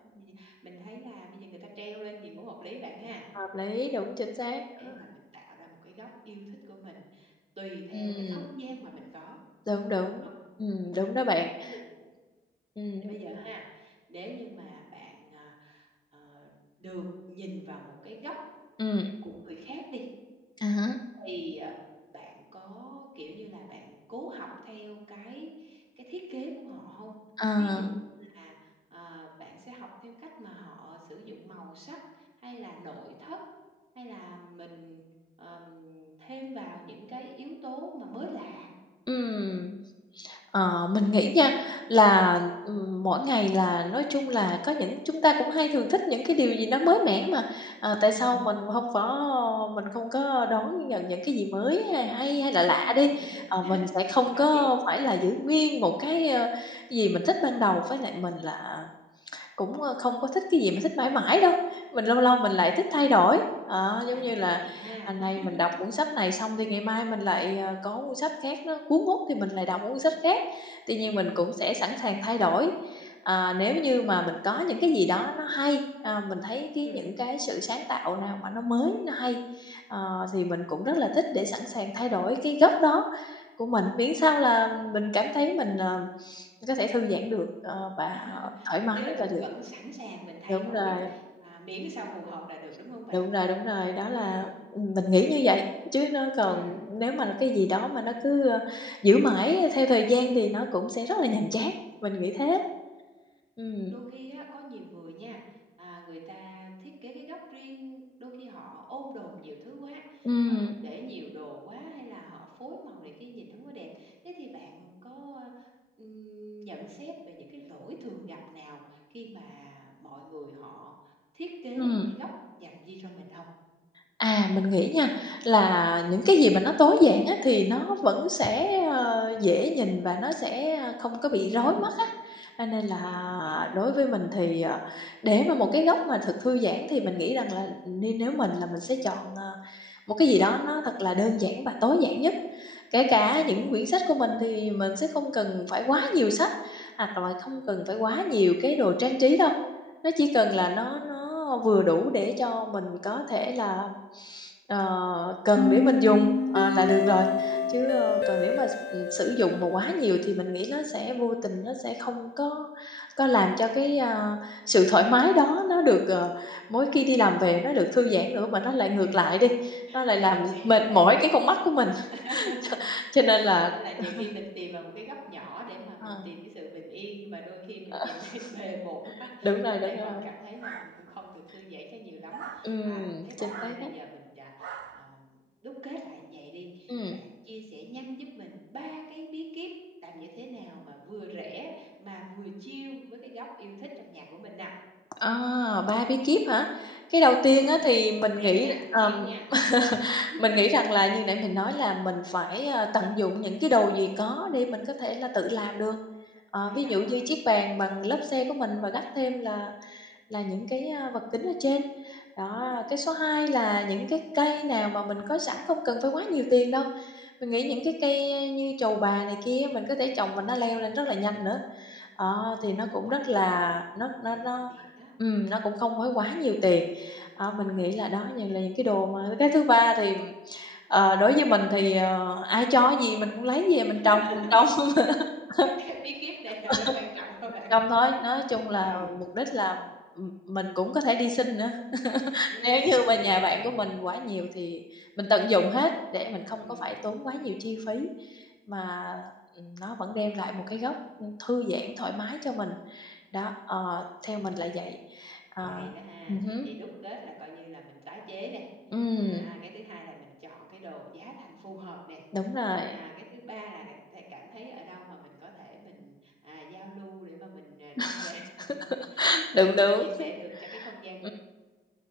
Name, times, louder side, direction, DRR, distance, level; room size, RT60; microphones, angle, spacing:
voice 1, 0.0-3.3 4.7-9.4 10.0-10.3 11.6-12.0 13.0-16.5 16.8-18.4 19.2-20.1 21.2-21.8 22.1-27.1 27.6-33.4 34.0-35.0 35.4-38.7 48.1-48.4 52.5-53.9 54.3-54.7 62.4-63.3 64.1-65.7 66.6-67.0 71.1-71.4 76.8-77.0 88.1-93.3 94.1-94.5 96.4-96.8 103.9-115.7 116.0-122.3 122.6-123.5 131.4-131.9 132.9-133.7 143.2-143.5 157.1-157.4 169.0-169.2 169.9-171.1 172.1-172.8 173.2-189.7 190.0-194.8 197.5-197.8 198.3-199.5 200.3-200.6 206.6-207.1 212.4-213.0 223.1-223.8 224.3-225.1 227.6-227.8 233.9-234.6 235.6-237.7 238.5-239.2 242.5-243.9 246.5-247.0 255.6-262.2 262.9-271.3, right 1 dB, 35° right, -2 dB, 3.6 m, -43 dB
voice 2, 3.4-5.0 7.9-8.4 9.7-10.3 10.6-11.8 12.8-13.1 18.8-19.1 20.6-21.0 27.4-28.0 39.1-39.8 40.1-58.9 59.3-89.4 90.5-91.1 93.1-95.6 95.9-101.7 102.0-102.6 103.6-103.9 110.2-110.7 121.8-122.0 124.2-149.5 150.0-173.7 174.0-174.3 176.0-176.2 177.9-178.2 179.4-180.3 182.6-183.9 186.9-187.2 195.2-206.0 206.5-224.9 225.2-234.2 234.5-235.7 236.7-236.8 237.7-239.9 240.2-249.3 249.6-255.9 256.3-256.7 258.9-259.4 262.3-262.9 268.0-268.3 268.9-270.3 270.7-270.9 271.2-271.3, left 2 dB, 25° left, 6 dB, 0.7 m, -26 dB
sound 1, 155.6-160.6, left 6 dB, 65° left, 0.7 m, -27 dB
sound 2, 180.6-181.3 182.3-182.7 183.4-183.8 184.6-185.1, right 8 dB, 75° right, 0.5 m, -41 dB
14.5 x 8.7 x 3.1 m, 1.2 s
cardioid pair, 60°, 18 cm